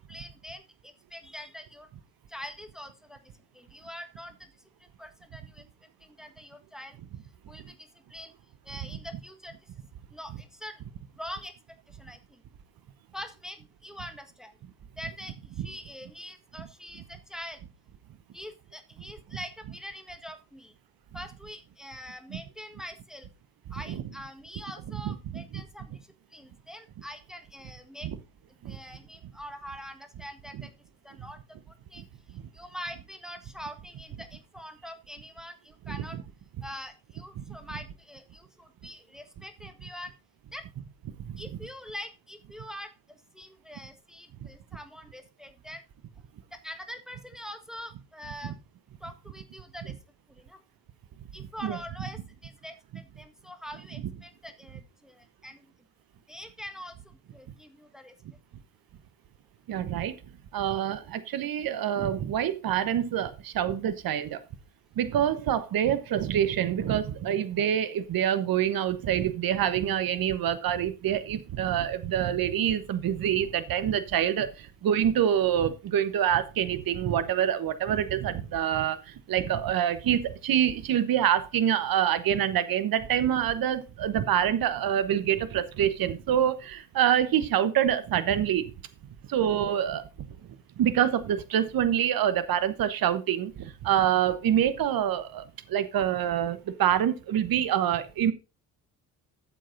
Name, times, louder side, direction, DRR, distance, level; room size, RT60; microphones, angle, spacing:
voice 1, 0.1-1.9 2.3-3.2 3.5-4.5 5.0-5.6 6.0-7.0 7.5-8.3 8.6-9.6 10.1-10.8 11.2-11.5 11.9-12.4 13.1-14.5 15.0-17.6 18.3-20.7 21.1-23.3 23.7-25.9 26.3-28.1 28.6-30.7 31.0-31.6 31.9-32.0 32.5-36.2 36.6-40.1 40.5-40.6 41.4-45.8 46.5-48.5 49.0-49.9 50.3-50.6 51.3-55.7 56.3-57.0 57.3-58.1, equal, ahead, 7 dB, 1.6 m, -44 dB
voice 2, 24.9-25.4 28.6-28.8 30.5-30.6 32.0-32.1 35.9-36.2 37.4-37.6 41.2-41.4 48.4-48.5 51.6-51.8 59.7-60.2 60.5-64.4 65.0-88.7 89.3-90.3 90.8-98.3, right 10 dB, 50° right, 13 dB, 1.1 m, -26 dB
13.5 x 7.6 x 2.7 m, 0.28 s
hypercardioid pair, 50°, 46 cm